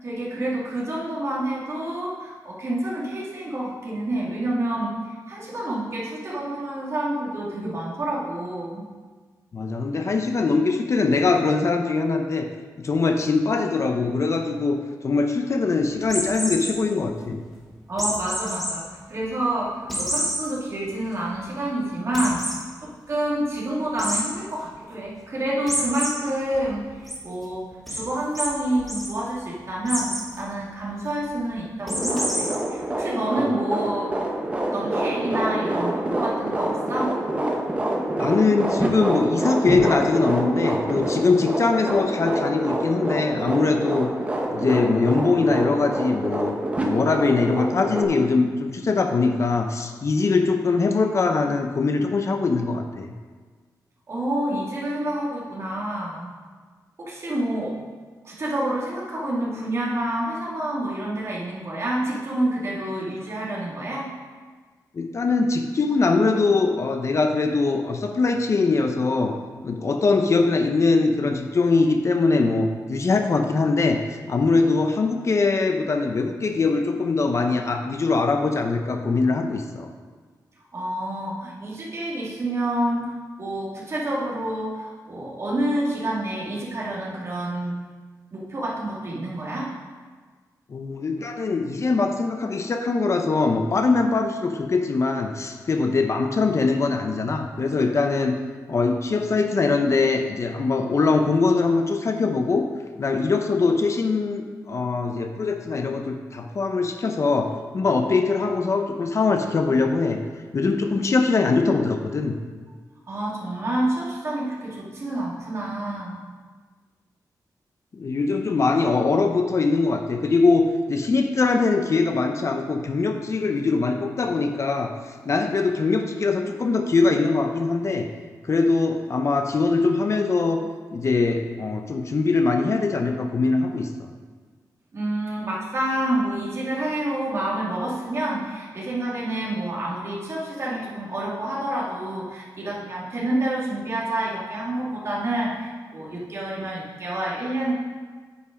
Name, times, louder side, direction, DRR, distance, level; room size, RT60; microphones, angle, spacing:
voice 1, 0.0-8.8 17.9-22.5 23.1-26.8 27.2-27.6 27.9-34.1 34.7-37.1 54.1-56.3 57.0-57.8 58.2-64.1 80.7-87.8 88.3-89.7 113.1-116.2 134.9-147.7, right 1 dB, 40° right, -6 dB, 2.3 m, -28 dB
voice 2, 9.5-12.5 12.8-14.8 15.0-17.4 38.2-44.1 44.5-53.1 64.9-69.3 69.6-79.9 90.7-98.4 98.7-102.7 103.0-110.2 110.5-112.4 117.9-128.1 128.4-130.6 130.9-133.9, left 3 dB, 45° left, 5 dB, 0.7 m, -22 dB
sound 1, 16.0-16.7 18.0-18.7 19.1-19.2 19.9-20.4 20.9-21.0 21.3-21.4 22.1-22.6 24.0-24.2 25.7-26.1 26.5-27.1 27.9-28.0 28.3-28.5 28.8-29.1 29.8-30.2 31.9-32.5, equal, ahead, 2.5 m, -27 dB
sound 2, 31.9-48.0, right 1 dB, 20° right, 1.1 m, -26 dB
9.8 x 5.4 x 5.1 m, 1.5 s
wide cardioid pair, 145°, 7 cm